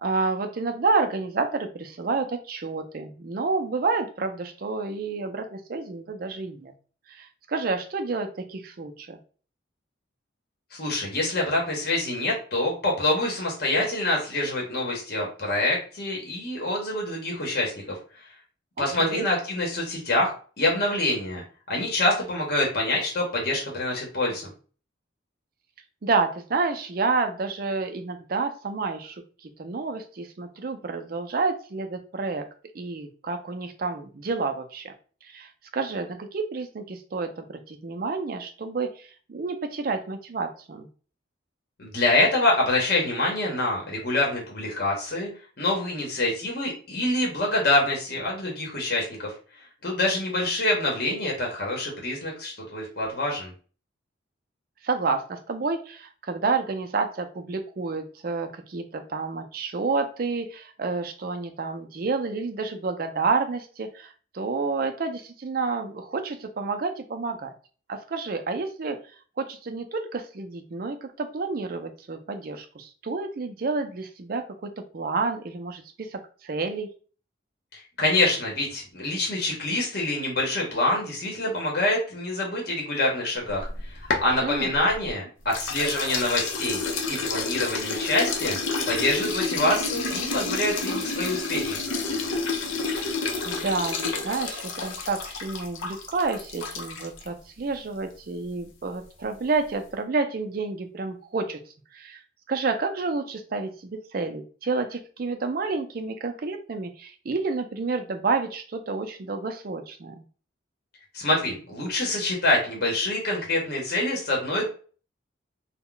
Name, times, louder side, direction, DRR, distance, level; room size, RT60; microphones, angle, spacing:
voice 1, 0.0-6.7 7.1-9.2 18.8-19.3 26.0-29.2 29.6-32.5 32.7-34.9 35.2-40.9 54.8-67.5 67.9-69.0 69.4-76.9 84.4-84.7 93.4-101.6 101.9-102.2 102.5-110.2, right 4 dB, 45° right, 6 dB, 0.4 m, -29 dB
voice 2, 10.7-17.7 18.8-24.5 41.8-45.3 45.6-49.3 49.8-53.5 78.0-83.7 84.2-86.8 87.1-88.6 88.9-91.8 111.1-114.6, left 2 dB, 50° left, -1 dB, 0.8 m, -26 dB
sound 1, 83.5-85.1 85.5-97.3, left 4 dB, 80° left, 0.5 m, -29 dB
2.3 x 2.1 x 3.7 m, 0.40 s
head